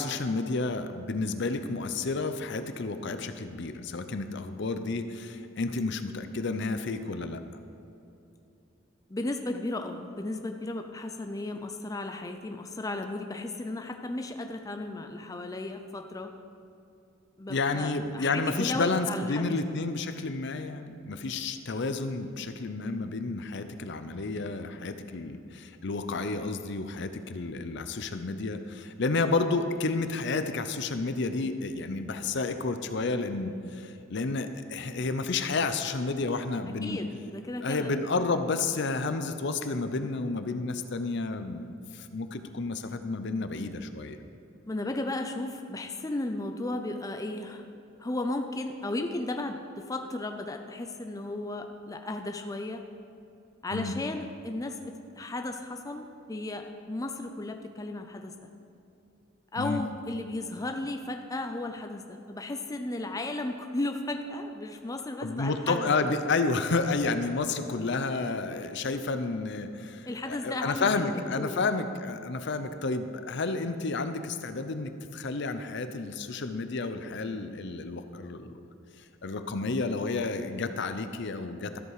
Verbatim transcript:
السوشيال ميديا بالنسبة لِك مؤثرة في حياتِك الواقعية بشكل كبير، سواء كانت أخبار دي أنتِ مش متأكدة إن هي fake والّا لأ؟ بنسبة كبيرة آه، بنسبة كبيرة بابقى حاسة إن هي مأثّرة على حياتي، مأثّرة على مودي، باحس إن أنا حتى مش قادرة أتعامل مع اللي حواليّا فترة، يعني بابقى يعني ما حياتي فيش كلّها واقفة balance على بين الحاجة دي. الاتنين بشكلٍ ما يعني، ما فيش توازن بشكلٍ ما، ما بين حياتِك العملية، حياتِك ال الواقعية قصدي، وحياتِك ال اللي على السوشيال ميديا، لإن هي برضه كلمة حياتِك على السوشيال ميديا دي يعني باحسّها awkward شوية، لإن لإن ه هي ما فيش حياة على السوشيال ميديا وإحنا بن أكيد، ده كده، أهي كده. بنقرّب بس همزة وصل ما بيننا وما بين ناس تانية، ف ممكن تكون مسافات ما بيننا بعيدة شوية. ما أنا باجي بقى أشوف، باحس إن الموضوع بيبقى إيه، هو ممكن أو يمكن ده بعد فترة بدأت أحس إن هو لأ أهدى شوية، علشان إمم. الناس بت حدث حصل، هي مصر كلّها بتتكلم عن الحدث ده، أو إمم. اللي بيظهر لي فجأة هو الحدث ده، فباحس إن العالم كلّه فجأة مش مصر بس بقى مرت الحدث آه، ده. ب أيوه يعني مصر كلّها شايفة إن الحدث ده أنا أهم من فاهمِك، أنا الوجود. فاهمِك، أنا فاهمِك. طيب هل أنتِ عندِك استعداد إنِّك تتخلّي عن حياة السوشيال ميديا والحياة ال ال الواق ال الرقمية لو هي جات عليكِ أو جات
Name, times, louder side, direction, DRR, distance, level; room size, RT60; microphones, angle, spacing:
voice 1, 0.0-7.4 17.5-37.0 37.6-41.6 41.9-44.2 53.7-54.0 59.6-59.8 65.2-78.6 79.2-81.8, left 3 dB, 60° left, 9 dB, 0.6 m, -31 dB
voice 2, 9.1-16.3 17.4-19.6 36.8-38.0 44.7-47.6 48.0-52.8 53.6-58.3 59.5-66.1 70.0-71.1 71.4-71.7, left 2 dB, 15° left, 5 dB, 0.5 m, -35 dB
13.5 x 8.0 x 4.8 m, 2.7 s
head